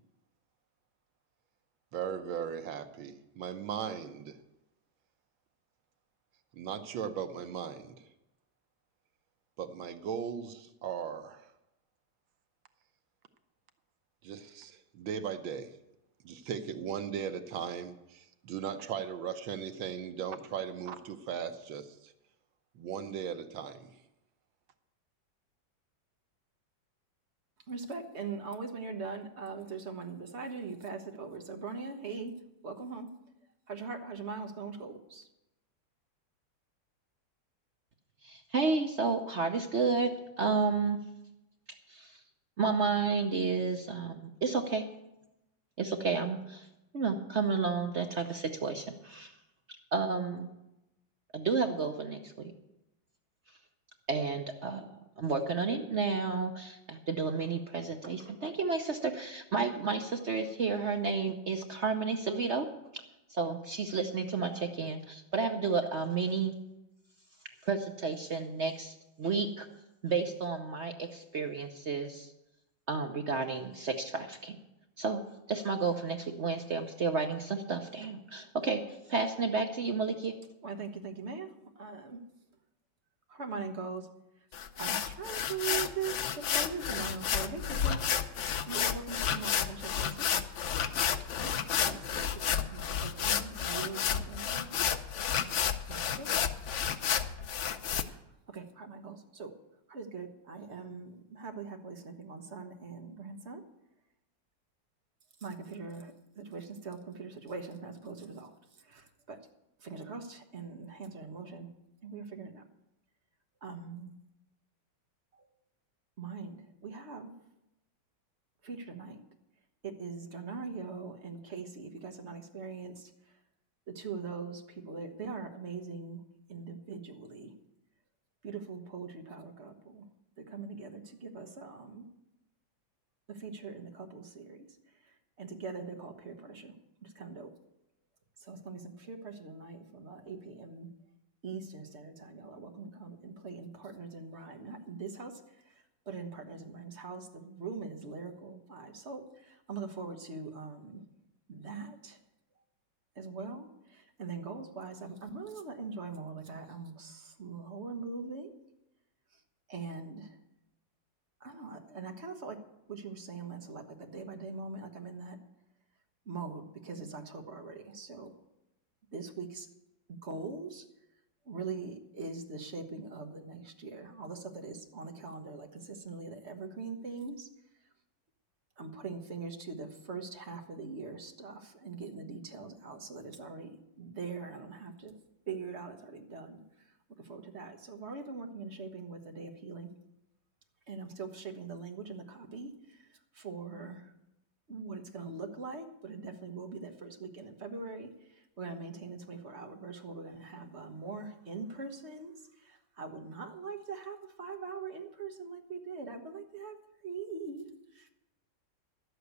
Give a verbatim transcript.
Very, very happy. My mind, I'm not sure about my mind, but my goals are just day by day. Just take it one day at a time. Do not try to rush anything. Don't try to move too fast. Just one day at a time. Respect. And always when you're done, um, if there's someone beside you, you pass it over. So, Bronia, hey, welcome home. How's your heart? How's your mind? What's going on with goals? Hey, so heart is good. Um, my mind is, um, it's okay. It's okay. I'm, you know, coming along, that type of situation. Um, I do have a goal for next week. And uh, I'm working on it now. I have to do a mini presentation. Thank you, my sister. My my sister is here. Her name is Carmen Acevedo. So she's listening to my check-in. But I have to do a, a mini presentation next week based on my experiences um, regarding sex trafficking. So that's my goal for next week, Wednesday. I'm still writing some stuff down. Okay, passing it back to you, Malikia. Well, thank you, thank you, ma'am. Um, heart, mind, and goals. I'm trying to read this. The pages are not recording. Okay, heart, mind, goals. So heart is good. I am happily, happily sniffing on son and grandson. My computer situation is still a computer situation as opposed to resolved. But fingers are crossed and hands are in motion, and we are figuring it out. Um, mind, we have feature tonight. It is Darnario and Casey. If you guys have not experienced the two of those people, they, they are amazing individually. Beautiful poetry power couple. They're coming together to give us um, a feature in the couples series. And together they're called Peer Pressure, which is kind of dope. So it's going to be some Peer Pressure tonight from uh, eight p.m. Eastern Standard Time. Y'all are welcome to come and play in Partners in Rhyme, not in this house, but in Partners in Rhyme's house. The room is Lyrical Vibe. So I'm looking forward to um, that as well. And then goals-wise, I'm, I'm really going to enjoy more. Like I, I'm slower moving. And I don't know, and I kind of felt like what you were saying, Lancelot, like that day-by-day moment, like I'm in that mode because it's October already. So this week's goals really is the shaping of the next year. All the stuff that is on the calendar, like consistently the evergreen things, I'm putting fingers to the first half of the year stuff and getting the details out so that it's already there and I don't have to figure it out, it's already done. Looking forward to that. So I've already been working and shaping with the Day of Healing, and I'm still shaping the language and the copy for what it's going to look like, but it definitely will be that first weekend in February. We're going to maintain the twenty-four hour virtual. We're going to have uh, more in-persons. I would not like to have a five hour in-person like we did. I would like to have three.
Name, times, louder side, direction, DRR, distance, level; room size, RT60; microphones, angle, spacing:
voice 1, 1.9-4.4 6.5-8.1 9.6-11.5 14.2-15.7 16.2-22.1 22.8-23.9, right 8 dB, 80° right, 10 dB, 1.6 m, -38 dB
voice 2, 27.7-32.3 32.6-33.1 33.7-35.3 80.6-82.2 83.3-84.1 84.4-84.5 84.7-90.3 91.4-91.6 91.8-94.7 95.9-96.3 98.1-99.5 99.9-103.6 105.4-109.5 109.8-111.7 112.0-112.6 113.6-114.1 115.3-115.5 116.2-117.4 118.6-119.2 119.8-123.4 123.9-126.2 126.5-127.5 128.4-130.1 130.4-132.1 133.3-136.7 137.0-137.5 138.4-140.9 141.4-151.0 151.5-152.2 153.1-158.5 159.3-159.4 159.7-160.4 161.4-162.6 162.9-165.4 166.2-168.3 169.1-169.7 170.1-170.8 171.4-177.5 178.8-185.1 185.5-189.9 190.9-194.1 194.7-208.1, right 4 dB, 40° right, 4 dB, 1.4 m, -42 dB
voice 3, 38.2-41.0 41.9-42.2 42.6-44.8 45.8-46.7 46.9-49.3 49.9-50.5 51.3-52.5 54.1-54.9 55.2-62.7 63.3-66.5 67.6-69.7 70.0-72.3 72.9-74.6 75.0-75.2 75.5-80.3, right 4 dB, 55° right, 5 dB, 0.8 m, -31 dB
sound 1, 84.5-98.0, left 8 dB, 75° left, 0.6 m, -31 dB
12.0 x 8.1 x 8.1 m, 0.90 s
omnidirectional pair, 2.1 m